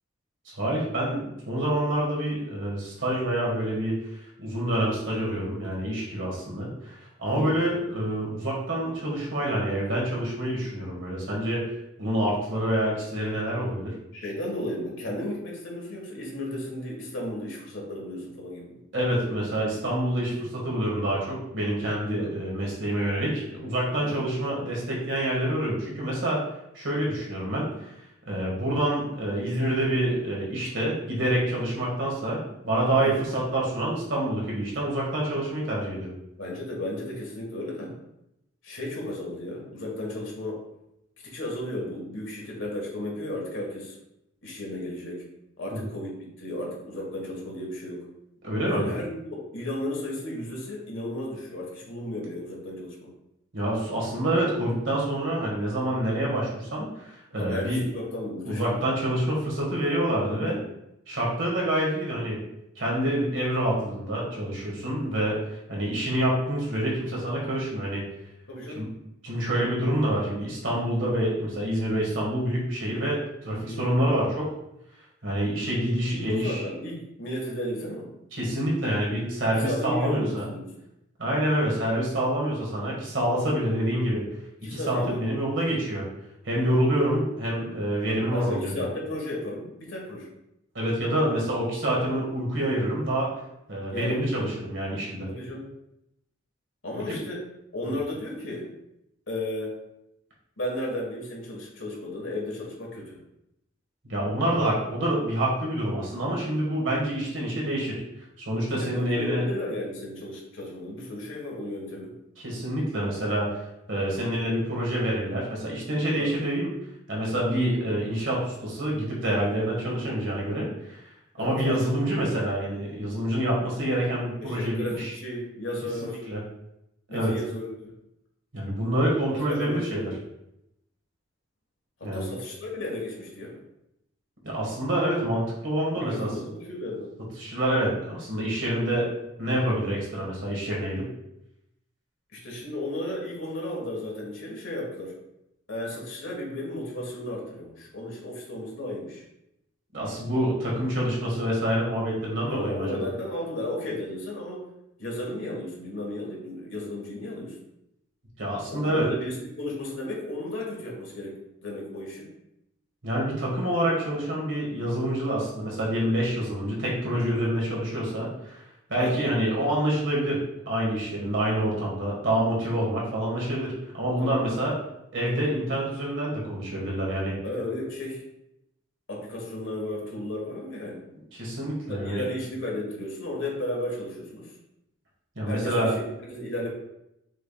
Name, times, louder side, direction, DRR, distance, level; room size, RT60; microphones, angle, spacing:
voice 1, 0.5-4.0 4.4-11.7 12.0-13.9 18.9-26.4 26.7-27.9 28.3-36.1 45.7-45.9 48.4-48.9 53.5-57.8 58.4-60.6 61.1-62.4 62.7-65.4 65.7-68.1 68.7-68.9 69.2-74.5 75.2-76.6 78.3-80.5 81.2-84.2 84.7-86.0 86.4-88.9 90.7-93.3 93.7-95.3 97.1-97.2 104.0-108.0 108.4-109.4 112.4-113.6 113.9-116.7 117.1-121.0 121.4-125.1 126.0-126.4 127.1-127.3 128.5-130.1 132.0-132.3 134.4-136.3 137.4-139.1 139.4-141.1 149.9-153.1 158.4-159.1 163.0-168.6 168.9-174.7 175.1-177.4 181.3-182.2 185.3-185.9, right 1 dB, 70° right, -4 dB, 1.7 m, -27 dB
voice 2, 14.1-18.8 22.2-22.4 24.0-24.2 33.0-33.2 36.4-38.0 38.6-40.6 41.2-44.0 44.4-45.2 45.6-48.1 48.7-53.1 57.4-58.9 60.2-60.6 68.5-68.9 73.5-73.8 76.1-78.1 79.5-80.8 84.6-85.4 88.0-90.3 93.9-94.3 95.3-95.7 96.8-97.4 97.7-98.7 99.3-99.8 100.6-103.2 108.7-112.2 116.1-116.3 121.4-122.1 124.4-126.2 127.1-128.0 129.5-130.2 132.0-133.6 135.9-137.2 142.3-145.1 145.7-149.2 152.4-154.7 155.0-157.6 158.7-162.3 169.0-169.2 174.0-174.4 177.4-178.2 179.1-181.0 181.9-184.5 185.5-186.7, left 1 dB, 80° left, -2 dB, 1.5 m, -34 dB
6.3 x 3.3 x 2.4 m, 0.84 s
head